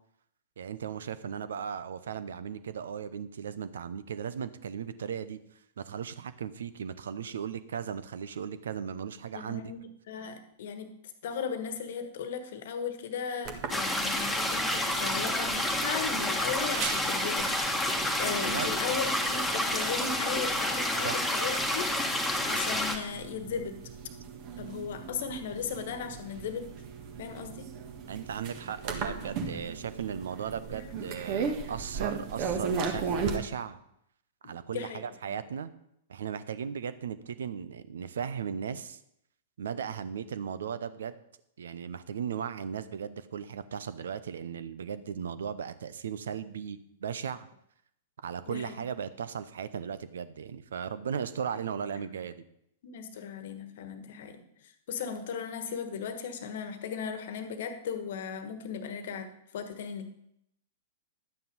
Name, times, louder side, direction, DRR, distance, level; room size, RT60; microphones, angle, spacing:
voice 1, 0.6-5.4 5.8-9.7 18.4-18.7 21.0-21.2 28.1-33.8 34.4-35.7 36.1-39.0 39.6-41.1 41.6-47.5 48.2-52.4, right 7 dB, 65° right, 14 dB, 0.8 m, -37 dB
voice 2, 9.3-9.8 10.1-10.9 11.2-22.0 22.4-23.8 24.6-26.7 27.2-27.7 30.7-30.9 34.4-35.0 35.3-35.4 48.5-48.7 52.8-54.4 54.9-60.1, left 6 dB, 55° left, 9 dB, 1.4 m, -37 dB
sound 1, 13.4-33.4, right 5 dB, 40° right, 1.6 m, -38 dB
sound 2, 13.7-23.0, left 1 dB, 5° left, 1.7 m, -29 dB
11.5 x 9.4 x 5.3 m, 0.75 s
figure-of-eight pair, 100°, 0 cm